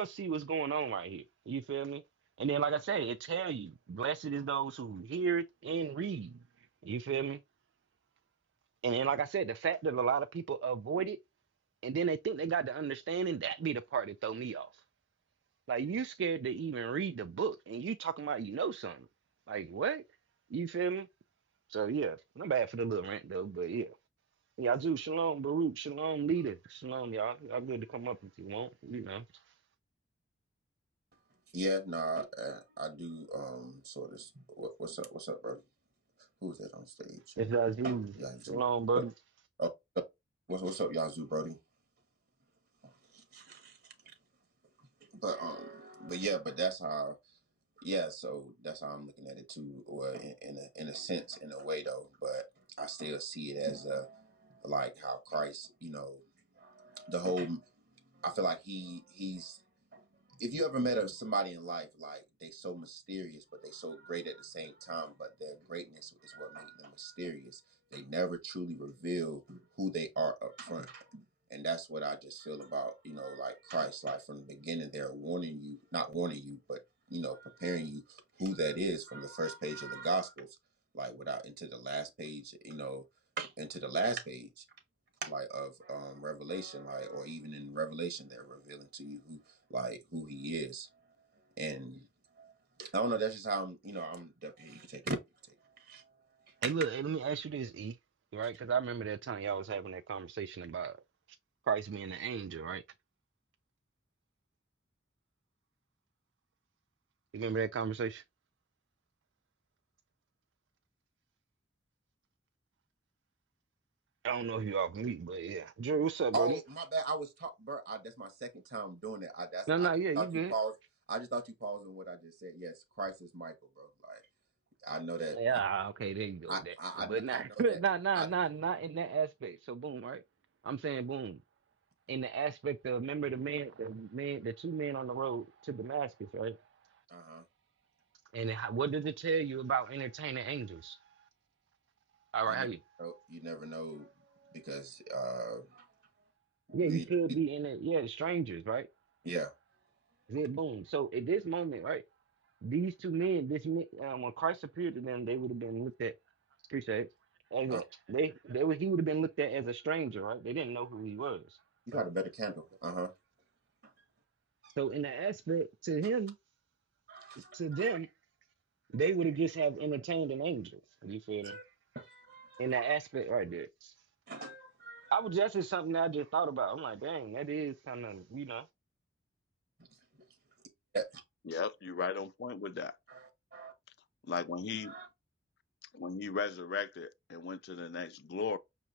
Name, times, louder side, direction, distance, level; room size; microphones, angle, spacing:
voice 1, 0.0-2.0 2.4-6.4 6.8-7.4 8.8-11.2 11.8-14.7 15.7-19.1 19.5-20.0 20.5-21.1 21.7-24.0 24.6-29.2 37.4-38.1 38.5-39.1 96.6-98.0 98.3-101.0 101.7-102.8 107.3-108.2 114.2-116.6 119.7-120.5 125.3-126.7 127.0-130.2 130.6-131.4 132.1-136.6 138.3-141.0 142.3-142.8 146.7-148.9 150.3-152.0 152.6-156.1 156.7-157.1 157.5-161.6 161.9-162.0 164.8-166.4 167.5-168.1 168.9-171.6 172.6-173.9 175.1-178.7, right 6 dB, 90° right, 0.3 m, -33 dB
voice 2, 31.5-34.3 34.6-35.6 36.4-37.2 37.8-38.6 39.0-39.1 39.6-39.7 40.5-41.6 42.8-43.8 45.1-47.2 47.8-52.4 52.8-54.3 54.6-56.2 56.6-57.6 58.2-59.6 59.9-60.0 60.4-67.6 67.9-71.2 71.5-76.8 77.1-80.5 80.9-83.0 83.4-84.6 85.2-89.4 89.7-90.9 91.6-92.1 92.4-92.5 92.8-95.2 95.9-96.0 96.6-96.7 116.3-119.9 120.2-120.7 121.1-124.2 124.8-125.6 126.5-127.4 127.7-127.8 128.1-128.3 137.1-137.4 142.5-142.7 143.0-144.1 144.4-145.9 146.7-147.0 149.2-149.5 157.7-157.8 161.9-163.1 164.6-164.7 167.1-167.9 168.9-169.0 171.4-171.6 171.9-172.6 174.3-175.2 180.9-181.2 183.1-183.7 184.8-185.1, right 3 dB, 60° right, 1.0 m, -38 dB
voice 3, 181.5-183.0 184.2-185.0 185.9-188.6, left 5 dB, 65° left, 0.4 m, -37 dB
5.8 x 3.0 x 2.5 m
head